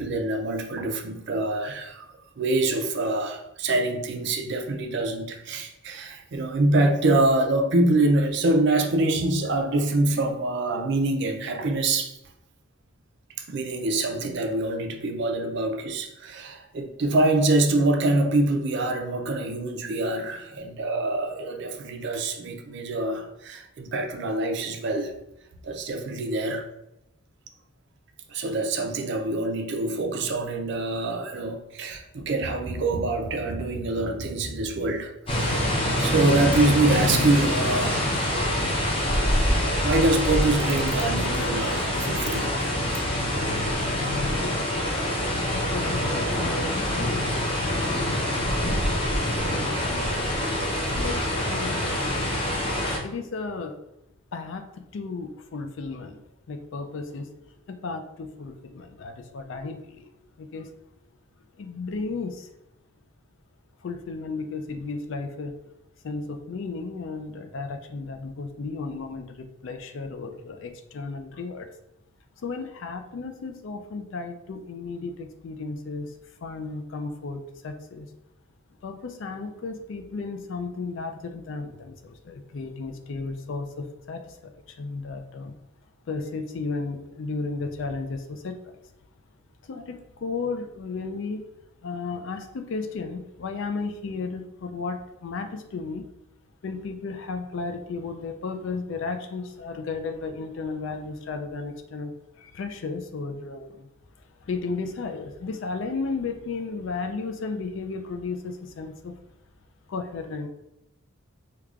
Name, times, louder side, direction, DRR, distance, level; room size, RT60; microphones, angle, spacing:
voice 1, 0.0-2.1 2.4-12.1 13.5-25.1 25.6-26.6 28.3-38.3 39.6-42.7, right 2 dB, 55° right, 3 dB, 0.4 m, -25 dB
sound 1, 35.3-53.0, left 1 dB, 25° left, 0.7 m, -25 dB
voice 2, 45.5-46.7 49.9-50.2 50.5-51.9 53.0-53.8 54.3-56.2 56.5-57.3 57.7-60.1 60.4-60.7 61.6-62.5 63.8-65.5 66.0-71.7 72.4-76.1 76.4-78.1 78.8-84.4 84.7-85.6 86.1-88.6 89.6-91.4 91.8-96.0 96.6-103.9 104.4-109.1 109.9-110.5, left 4 dB, 60° left, 6 dB, 0.4 m, -34 dB
4.7 x 2.2 x 2.4 m, 0.85 s
head